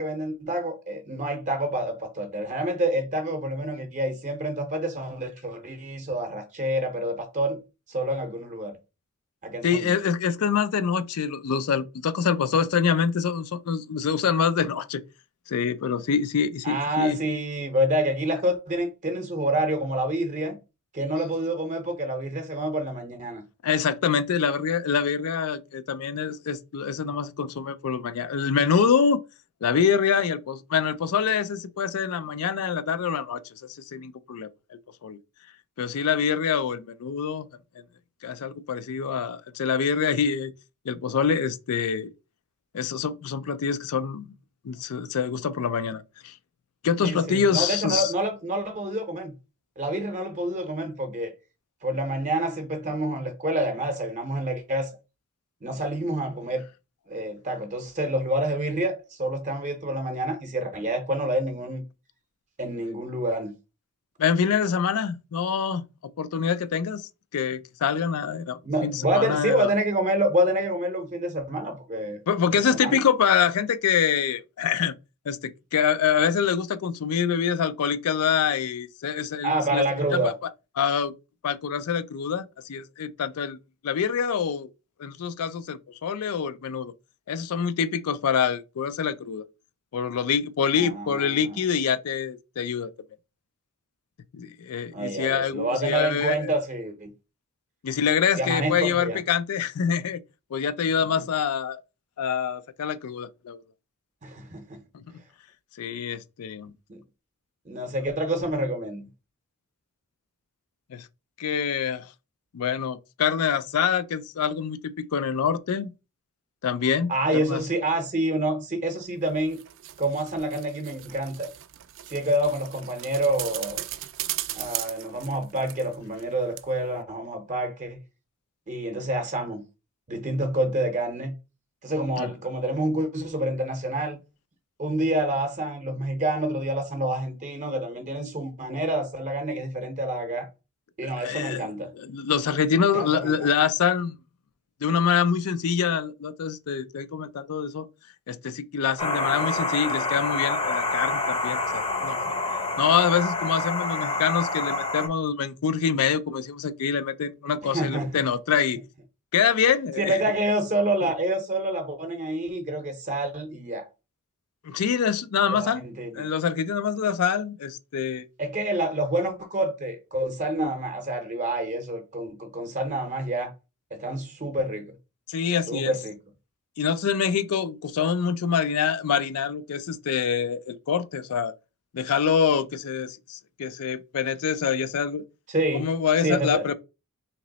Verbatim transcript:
venden tacos, eh, no hay tacos para el pastor. Generalmente el taco, por lo menos que aquí hay siempre en todas partes, son de chorizo, de arrachera, pero de pastor solo en algunos lugares. Acá sí, es, es, es que es más de noche. Los, los tacos al pastor extrañamente son, son, se usan más de noche. Sí, pero sí, sí, sí. Ah, sí, sí, verdad que aquí las cosas tienen, tienen sus horarios, como la birria, que no lo he podido comer porque la birria se come por la mañana. Exactamente, la birria, la birria eh, también es, es, esa nomás se consume por la mañana. El menudo, la birria y el pozole. Bueno, el pozole ese sí puede ser en la mañana, en la tarde o en la noche, ese sí sin ningún problema, el pozole. Pero sí la birria o el menudo, en, en, que es algo parecido a entre la birria y, y el pozole, este, esos son, son platillos que son, se, se gusta por la mañana. ¿Qué otros sí, platillos? Sí. No, de hecho, no, no, lo, no lo he podido comer. La birria no lo he podido comer porque por la mañana siempre estamos en la escuela y además desayunamos en la casa. No salimos a comer eh, tacos. Entonces los lugares de birria solo están abiertos por la mañana y cierran. Ya después no la hay en ningún, en ningún lugar. En fines de semana, no oportunidad que tengas, que, que salgan a, a no, fin de semana. Voy a tener, sí, voy a tener que comerlo, voy a tener que comerlo un fin de semana porque. Porque eso es típico para la gente que, este, que a, a veces le gusta consumir bebidas alcohólicas, ¿verdad? Y se, se, ah, se para la cruda. Para, para, para curarse la cruda, así es, eh, tanto el, la birria o en otros casos el pozole o el menudo. Esos son muy típicos para curarse la cruda. Por, lo, por, ah. por el líquido y ya te, te ayuda también. Eh, Ay, y, si hay, lo si hay, en cuenta, sí. Y si le agregas que que puede llevar ya. picante, pues ya te ayuda más a, a sacar la cruda, la verdad. Sí, este. No sé qué otra cosa me recomiendo. Es que, bueno, carne asada, que es algo muy típico en el norte, también. Ah, eso sí, ah, sí, uno, sí, eso sí también, como hacen la carne aquí me encanta. Sí, he quedado con los compañeros. Uh, nos vamos al parque, los compañeros de la escuela, nos vamos al parque y entonces asamos distintos cortes de carne. Entonces como, como tenemos un curso súper internacional, un día la asan los mexicanos, otro día la asan los argentinos, que también tienen su manera de hacer la carne que es diferente a la de acá. Y no, eso me encanta. Los argentinos la, la, la asan de una manera muy sencilla, entonces te estoy comentando de eso, este, sí, la hacen de manera muy sencilla y les queda muy bien la carne también, o sea, no. No, a veces como hacemos los mexicanos que le metemos menjurje y medio, como decimos aquí, le meten una cosa y le meten otra y queda bien. Sí, es verdad que ellos solo, la, ellos solo la ponen ahí y creo que sal y ya. Sí, es, nada más sal. Los argentinos nada más la sal. Este... Es que la, los buenos cortes con sal nada más, o sea, arriba y eso, con, con, con sal nada más ya están súper ricos. Sí, así super es. Ricos. Y nosotros en México gustamos mucho marinar, marinar lo que es este el corte, o sea, dejarlo que se, que se penetre, o sea, ya sea sí, como vaya sí, a la pre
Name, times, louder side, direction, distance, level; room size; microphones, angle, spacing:
voice 1, 0.0-7.6 7.9-8.7 9.4-9.9 16.6-20.6 20.9-23.4 47.0-49.3 49.8-51.3 51.8-54.9 55.6-56.6 57.1-61.8 62.6-63.5 68.6-73.0 79.4-80.3 90.8-91.6 94.9-97.1 98.4-99.2 104.2-104.8 106.9-107.0 107.7-109.1 117.1-119.6 120.0-121.5 122.1-123.8 124.5-128.0 128.7-129.6 130.1-131.3 131.8-134.2 134.8-140.5 141.0-141.9 142.8-143.3 157.7-158.1 160.0-163.9 165.5-166.3 168.4-173.5 173.9-174.9 175.7-176.2 185.5-185.9 186.2-186.6, right 1 dB, 35° right, 0.7 m, -27 dB
voice 2, 9.6-15.0 15.5-17.2 23.6-29.2 29.6-33.5 33.9-35.2 35.8-37.5 38.2-40.5 40.9-42.1 42.7-44.3 44.6-46.4 46.8-48.1 64.2-65.8 66.2-69.7 72.3-74.9 75.3-79.8 80.1-80.5 80.8-81.1 81.4-83.6 83.8-84.7 85.0-86.9 87.3-89.4 89.9-92.9 94.3-96.4 97.8-100.2 100.5-101.8 102.2-103.6 104.9-105.0 105.8-106.7 110.9-111.1 111.4-112.1 112.5-115.9 116.6-117.6 132.2-132.3 141.0-144.2 144.8-147.9 148.3-152.3 152.8-158.8 159.3-160.2 164.6-165.8 166.1-168.2 175.3-175.9 176.8-181.6 181.9-185.2 185.7-186.7, left 7 dB, 85° left, 0.4 m, -25 dB
sound 1, 119.3-126.3 126.6-126.7, right 14 dB, 60° right, 0.3 m, -37 dB
sound 2, 149.0-155.1, left 2 dB, 25° left, 0.6 m, -27 dB
3.0 x 2.9 x 4.0 m
head